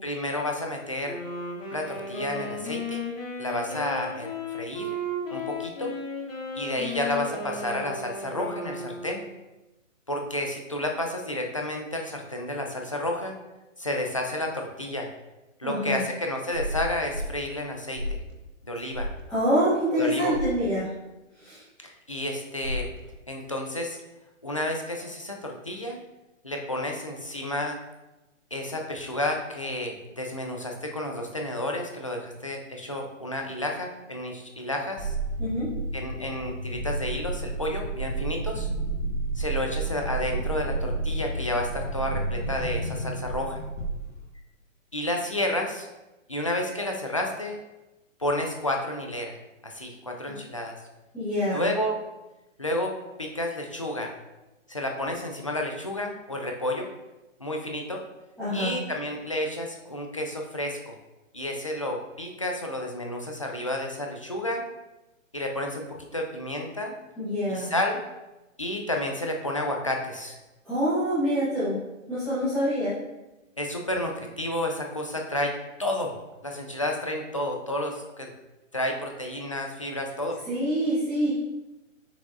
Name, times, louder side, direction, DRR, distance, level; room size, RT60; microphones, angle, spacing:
voice 1, 0.0-1.2 1.7-3.0 3.4-5.0 5.3-5.9 6.5-9.2 10.1-13.4 13.8-15.1 15.6-18.2 18.7-19.1 19.9-20.3 21.8-22.9 23.3-24.0 24.4-26.0 26.4-27.8 28.5-35.1 35.9-38.7 39.4-43.6 44.9-45.9 46.3-47.6 48.2-49.4 49.6-50.7 51.5-52.0 52.6-54.1 54.7-56.9 57.4-58.0 58.5-60.9 61.3-64.6 65.3-65.8 66.1-66.9 67.5-68.0 68.6-70.4 73.6-76.1 76.4-78.3 78.7-80.4, left 1 dB, 25° left, 1 dB, 0.5 m, -31 dB
Wind instrument woodwind instrument, 1.0-9.4, left 2 dB, 45° left, 2.4 m, -35 dB
voice 2, 15.6-16.0 19.3-20.9 21.4-21.6 35.4-35.7 51.1-51.6 58.4-58.7 67.2-67.7 70.6-71.8 72.1-72.9 80.5-81.3, equal, ahead, -18 dB, 1.2 m, -26 dB
sound 1, 16.5-17.4 18.0-18.3 18.9-19.2 20.3-20.6 22.6-23.0, left 1 dB, 75° right, 1.6 m, -32 dB
sound 2, 35.0-44.3, right 2 dB, 65° left, 1.9 m, -31 dB
8.4 x 6.1 x 2.6 m, 1.0 s
hypercardioid pair, 175°, 39 cm